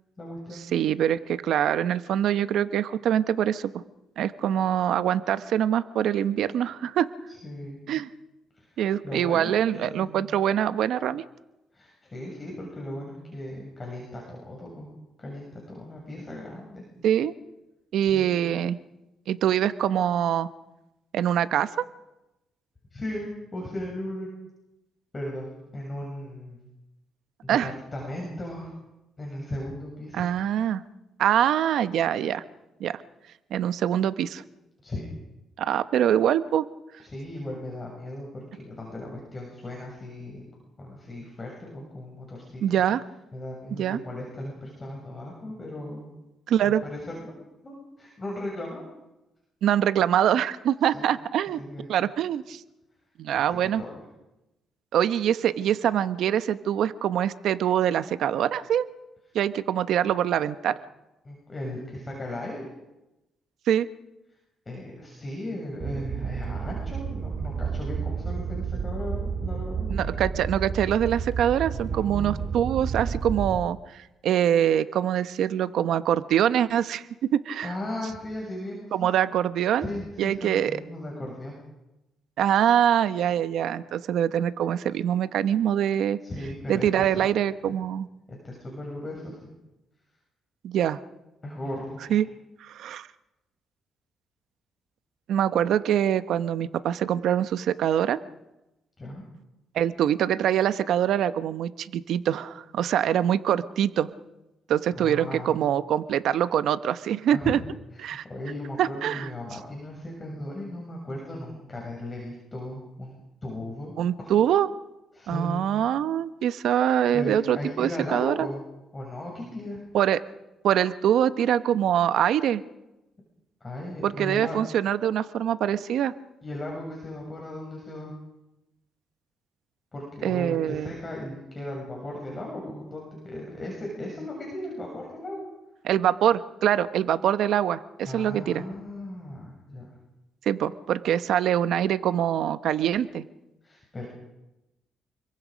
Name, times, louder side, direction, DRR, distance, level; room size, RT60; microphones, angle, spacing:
voice 1, 0.2-0.6 7.4-7.8 8.5-8.7 9.0-10.2 11.7-14.9 15.2-16.8 18.1-18.3 22.9-24.3 25.1-25.5 25.7-26.6 27.4-28.7 29.2-30.2 34.8-35.0 37.0-40.5 40.8-42.8 43.3-46.0 46.6-47.3 47.6-48.8 50.8-51.0 51.6-51.9 53.3-53.9 61.2-62.7 64.7-70.2 71.8-72.3 77.6-79.1 79.8-81.5 86.2-87.2 87.6-87.8 88.3-89.4 91.4-92.0 99.0-99.2 104.9-105.5 107.3-107.6 108.0-113.2 113.4-113.9 114.2-114.3 115.1-115.6 117.1-118.6 118.9-119.8 123.6-124.6 126.4-128.1 129.9-135.4 138.0-139.9 143.6-144.1, left 1 dB, 25° left, -1 dB, 7.2 m, -37 dB
voice 2, 0.7-3.8 4.2-7.1 7.9-8.1 8.8-11.2 17.0-17.3 17.9-18.8 19.3-20.5 21.1-21.7 27.5-27.7 30.1-30.8 31.2-32.4 32.8-33.0 33.5-34.4 35.6-36.7 42.6-43.0 43.7-44.0 46.5-46.8 49.6-51.6 51.9-52.6 53.2-53.8 54.9-58.9 59.3-60.8 63.7-63.9 69.9-77.0 77.3-77.7 78.9-79.9 80.2-80.8 82.4-86.2 86.7-88.1 90.6-91.0 92.1-92.3 92.6-93.1 95.3-98.2 99.7-104.1 104.7-107.6 108.0-108.2 108.8-109.3 114.0-114.7 115.3-118.5 119.9-120.2 120.6-122.6 124.0-126.1 130.2-130.9 135.8-138.6 140.5-143.2, right 10 dB, 75° right, 12 dB, 1.0 m, -24 dB
sound 1, 65.8-73.6, right 6 dB, 55° right, 2.1 m, -31 dB
29.0 x 22.5 x 5.2 m, 0.96 s
cardioid pair, 90°, 0 cm